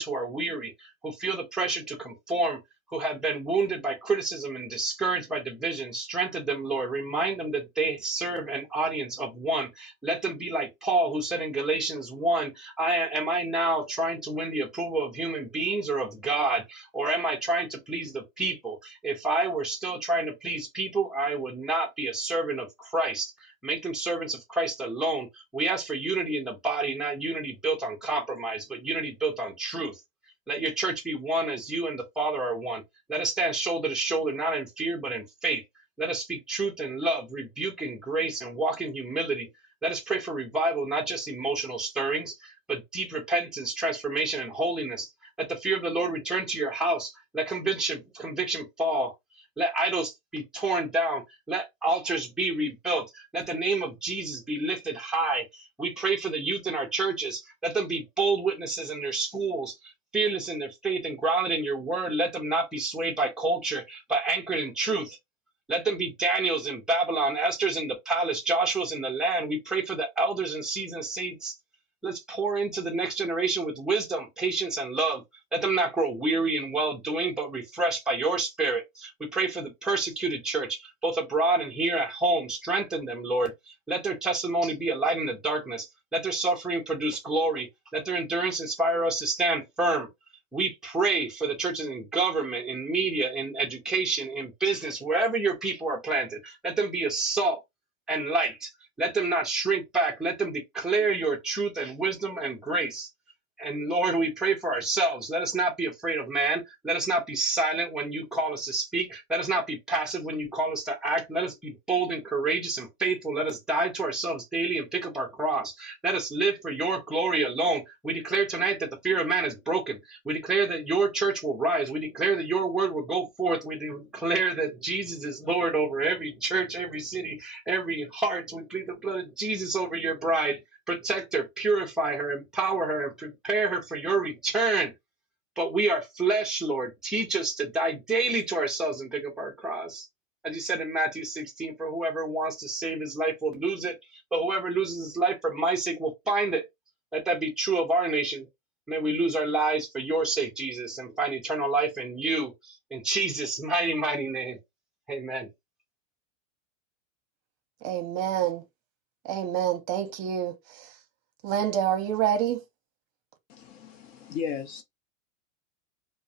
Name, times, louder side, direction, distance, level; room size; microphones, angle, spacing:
voice 1, 0.0-2.6 2.9-30.0 30.5-32.8 33.1-35.6 36.0-39.5 39.8-45.1 45.4-49.1 49.6-59.8 60.1-65.2 65.7-71.5 72.0-75.2 75.5-90.1 90.5-97.6 98.1-98.7 99.0-103.1 103.6-130.6 130.9-134.9 135.6-140.1 140.4-146.6 147.1-148.5 148.9-154.6 155.1-155.5, right 3 dB, ahead, 0.4 m, -28 dB
voice 2, 157.8-158.6 159.2-160.9 161.4-162.6, right 10 dB, 40° right, 0.7 m, -27 dB
voice 3, 163.5-164.8, left 7 dB, 50° left, 0.6 m, -35 dB
2.3 x 2.0 x 2.7 m
hypercardioid pair, 135°, 40 cm